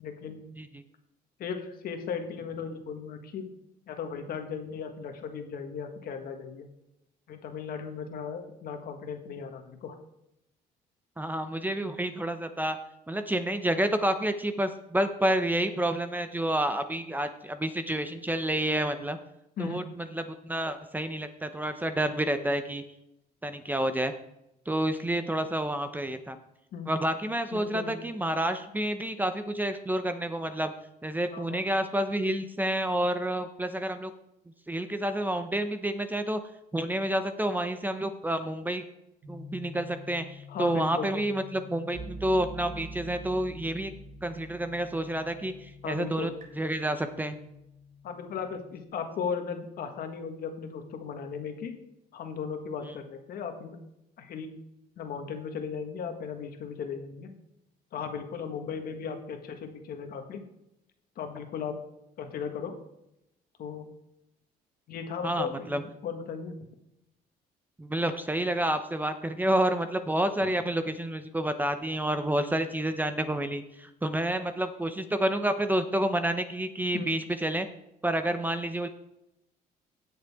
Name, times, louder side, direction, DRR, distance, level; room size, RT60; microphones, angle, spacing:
voice 1, 0.0-0.4 1.4-3.5 3.9-6.7 7.3-10.0 19.6-19.8 26.7-27.0 27.5-27.9 31.3-31.6 40.5-41.1 45.8-46.3 48.0-51.8 52.1-53.8 54.2-54.5 55.0-57.3 57.9-60.4 61.2-61.8 62.2-62.8 63.6-63.9 64.9-66.5 70.4-70.5 76.9-77.1, left 6 dB, 65° left, 6 dB, 1.7 m, -36 dB
voice 2, 11.2-12.8 13.1-19.2 19.6-22.8 23.4-24.1 24.7-26.4 26.9-30.7 31.0-34.1 34.7-36.4 36.7-38.8 39.3-43.9 44.2-46.3 46.6-47.4 65.2-65.8 67.8-77.7 78.0-78.9, right 1 dB, 10° right, 9 dB, 0.8 m, -29 dB
sound 1, 39.2-48.9, equal, 50° right, 3.7 m, -46 dB
17.0 x 6.7 x 3.6 m, 0.84 s
cardioid pair, 110°, 17 cm